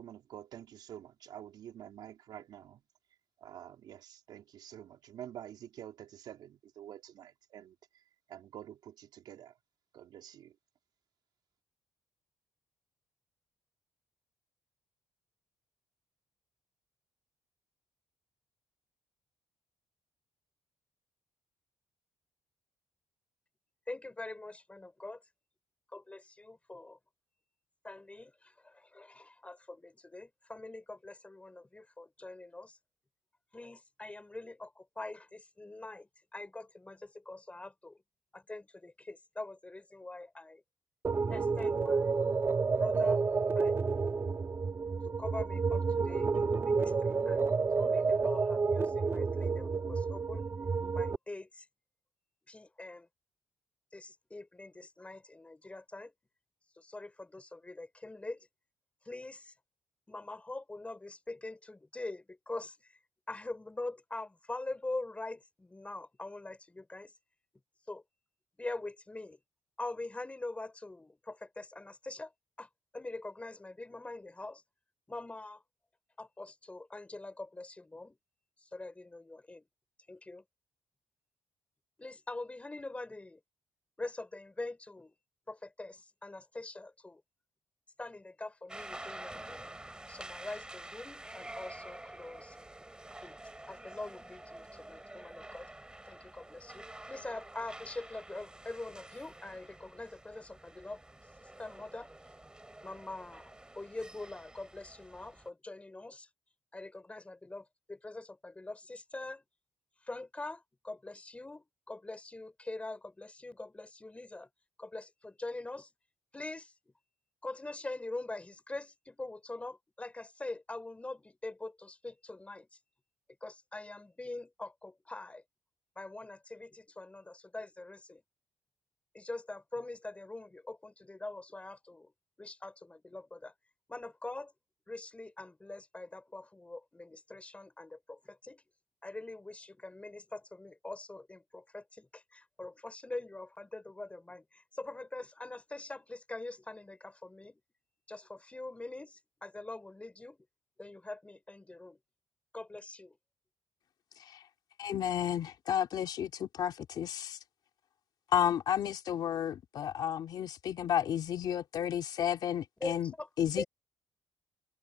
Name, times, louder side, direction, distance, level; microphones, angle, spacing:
voice 1, 0.0-2.8 3.4-7.8 8.3-9.5 9.9-10.5, right 11 dB, 75° right, 3.8 m, -48 dB
voice 2, 23.9-25.2 25.9-27.0 27.8-28.3 28.6-32.8 33.5-38.0 38.3-40.6 41.3-42.3 42.8-43.2 43.5-43.8 45.0-50.5 50.9-51.6 52.5-53.1 53.9-56.1 56.8-58.5 59.1-59.5 60.1-62.8 63.3-67.1 67.9-68.0 68.6-69.4 69.8-72.3 72.6-72.7 72.9-74.6 75.1-75.6 76.2-78.2 78.7-79.6 80.1-80.4 82.0-83.4 84.0-85.1 85.5-87.2 88.0-89.7 90.1-92.5 93.2-93.4 93.7-95.7 96.1-101.0 101.6-102.1 102.8-103.5 103.8-106.3 106.7-109.4 110.1-114.5 114.8-115.9 116.3-116.7 117.4-122.7 123.4-125.4 126.0-128.2 129.1-132.1 132.4-133.5 133.9-134.5 134.9-138.6 139.0-147.6 148.1-150.4 150.8-152.0 152.5-153.1 162.8-163.3 163.6-163.7, left 2 dB, 15° left, 4.5 m, -44 dB
sound 1, 41.0-51.2, right 4 dB, 35° right, 2.8 m, -30 dB
sound 2, 88.7-105.5, right 1 dB, 10° right, 6.1 m, -49 dB
voice 3, 154.8-157.4 158.3-163.6, left 9 dB, 70° left, 2.8 m, -32 dB
cardioid pair, 90°, 7 cm